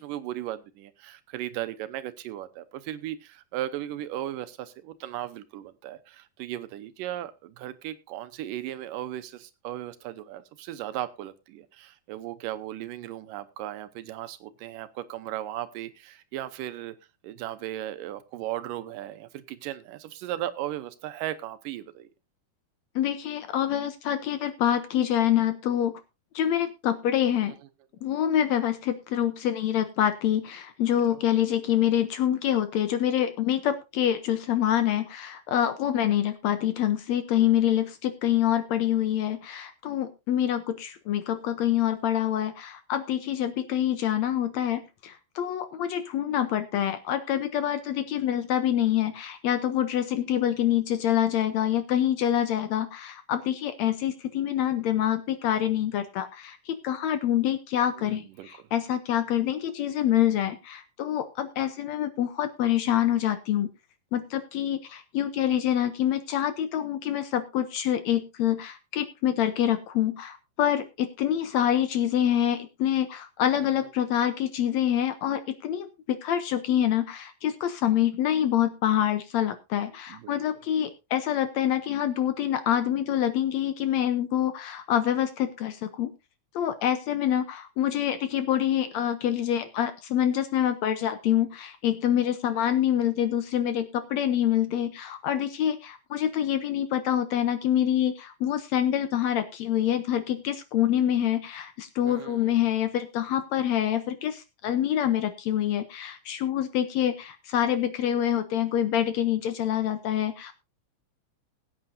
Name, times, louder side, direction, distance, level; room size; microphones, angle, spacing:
voice 1, 0.0-17.0 17.2-22.1 27.5-27.6 37.3-37.7 58.0-58.5 73.6-73.9 80.1-80.4 102.0-102.6, right 13 dB, 85° right, 2.5 m, -36 dB
voice 2, 23.0-26.0 26.4-27.6 28.0-63.7 64.1-86.1 86.6-110.5, left 11 dB, 70° left, 1.8 m, -26 dB
20.5 x 8.8 x 2.7 m
omnidirectional pair, 3.8 m